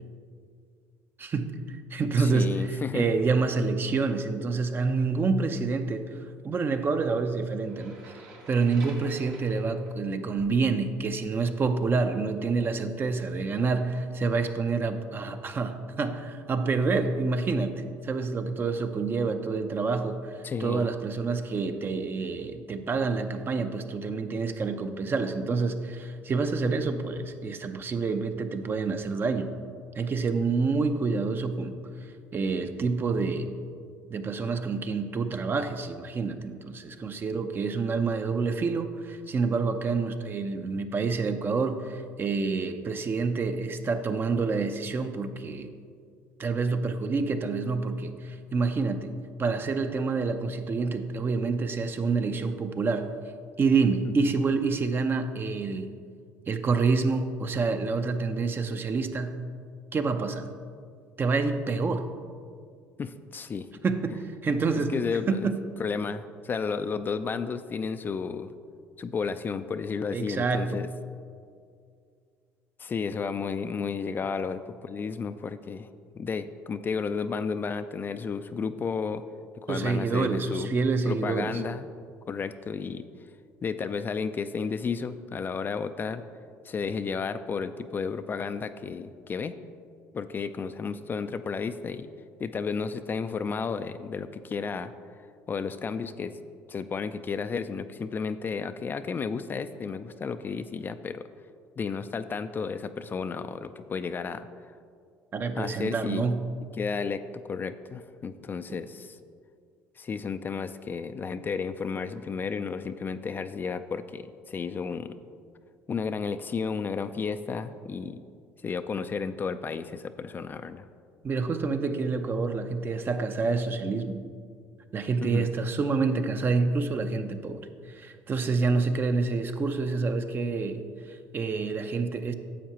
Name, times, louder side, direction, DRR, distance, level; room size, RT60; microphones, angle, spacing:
voice 1, 1.2-1.6 1.9-6.2 6.4-7.9 8.5-17.7 18.0-29.5 30.0-31.8 32.3-33.6 34.1-45.7 46.4-49.1 49.4-53.1 53.6-55.9 56.5-59.4 59.9-60.5 61.2-62.1 63.8-65.0 65.3-65.6 70.1-70.8 79.7-81.6 105.3-106.4 108.7-108.8 121.2-124.2 124.9-132.3, right 4 dB, 35° right, 8 dB, 0.6 m, -28 dB
voice 2, 2.2-3.1 20.4-21.0 54.2-54.3 63.0-63.7 64.7-65.5 65.8-68.5 69.0-70.9 72.8-75.9 76.2-79.2 79.6-80.7 81.1-81.9 82.3-83.0 83.6-86.2 86.6-89.5 90.1-92.1 92.4-94.9 95.5-96.3 96.7-101.2 101.8-104.5 105.6-106.3 106.8-109.2 110.0-115.1 115.9-118.2 118.6-120.9 125.2-125.5, left 5 dB, 30° left, 10 dB, 0.3 m, -32 dB
sound 1, 7.6-10.7, right 3 dB, 80° right, 1.5 m, -49 dB
10.0 x 7.1 x 3.0 m, 2.2 s
supercardioid pair, 80°, 6 cm